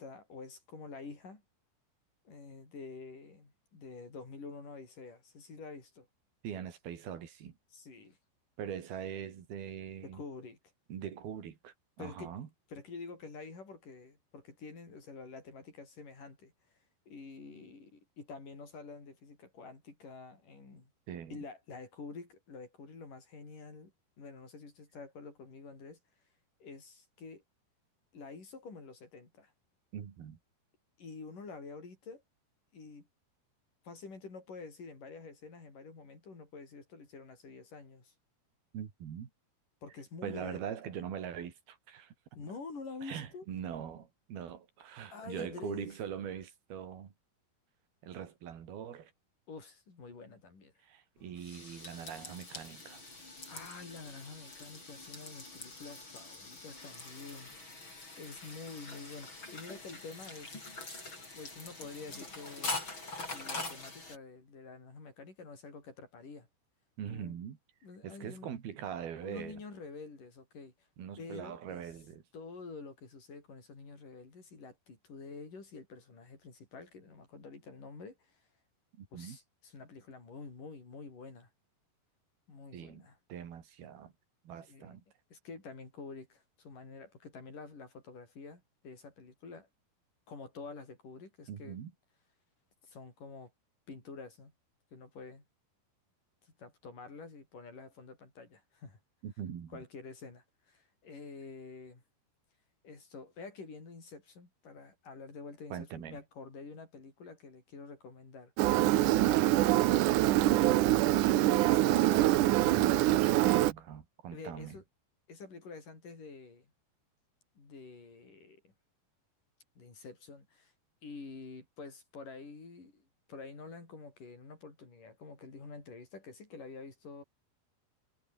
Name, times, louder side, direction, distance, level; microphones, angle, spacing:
voice 1, 0.0-1.4 2.3-6.1 7.7-8.2 10.0-10.6 12.0-12.4 12.7-16.5 17.1-20.9 21.3-23.9 24.2-26.0 26.6-27.4 28.1-29.5 31.0-32.2 32.7-33.1 33.8-38.1 39.8-41.0 42.4-43.5 45.1-45.9 49.5-50.7 53.5-57.5 57.9-60.7 61.3-62.8 63.3-66.5 67.1-67.4 67.8-68.5 69.2-70.7 71.2-71.9 72.3-78.4 79.1-81.5 82.5-83.2 84.7-85.0 85.3-89.7 90.3-91.8 92.8-93.5 93.9-94.5 94.9-95.5 96.4-99.0 99.7-102.0 102.8-108.5 109.0-110.1 111.1-112.2 112.8-113.1 114.3-114.8 115.3-116.7 117.6-118.7 119.8-120.7 121.0-127.2, left 4 dB, 50° left, 8.6 m, -48 dB
voice 2, 6.4-7.6 8.6-10.2 10.9-12.5 21.1-21.4 29.9-30.4 38.7-39.3 40.2-42.1 43.0-47.1 48.0-49.1 50.8-53.0 67.0-67.6 68.0-69.6 71.0-72.2 79.0-79.4 82.7-84.1 84.4-85.0 91.5-91.9 99.2-99.8 105.7-106.2 109.2-109.5 111.9-114.8, right 9 dB, 65° right, 4.6 m, -42 dB
sound 1, 51.2-64.2, left 2 dB, 25° left, 7.8 m, -44 dB
Engine, 108.6-113.7, right 15 dB, 85° right, 1.8 m, -25 dB
omnidirectional pair, 4.8 m